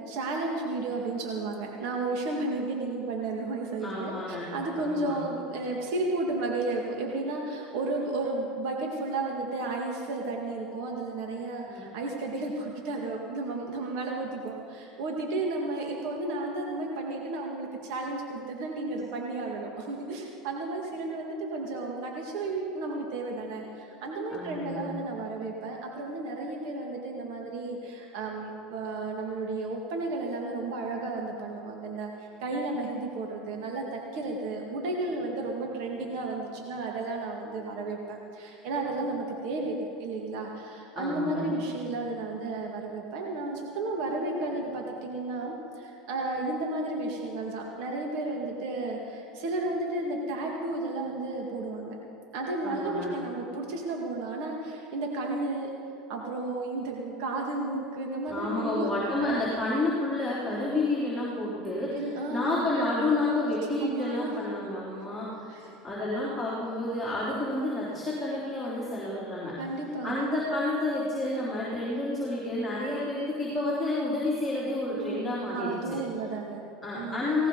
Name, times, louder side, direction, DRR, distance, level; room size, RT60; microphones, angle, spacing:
voice 1, 0.1-4.1 4.5-52.0 52.3-55.7 56.1-58.9 61.9-62.7 63.8-64.4 65.5-65.7 69.6-70.1 74.9-76.6 77.0-77.2, right 2 dB, 70° right, 0 dB, 2.1 m, -33 dB
voice 2, 3.8-5.1 11.7-11.9 24.3-24.9 41.0-41.5 52.6-53.1 58.3-62.0 62.3-69.6 70.0-75.8 76.8-77.5, left 2 dB, 5° left, -8 dB, 3.8 m, -30 dB
19.0 x 17.5 x 4.1 m, 2.8 s
supercardioid pair, 120°, 0 cm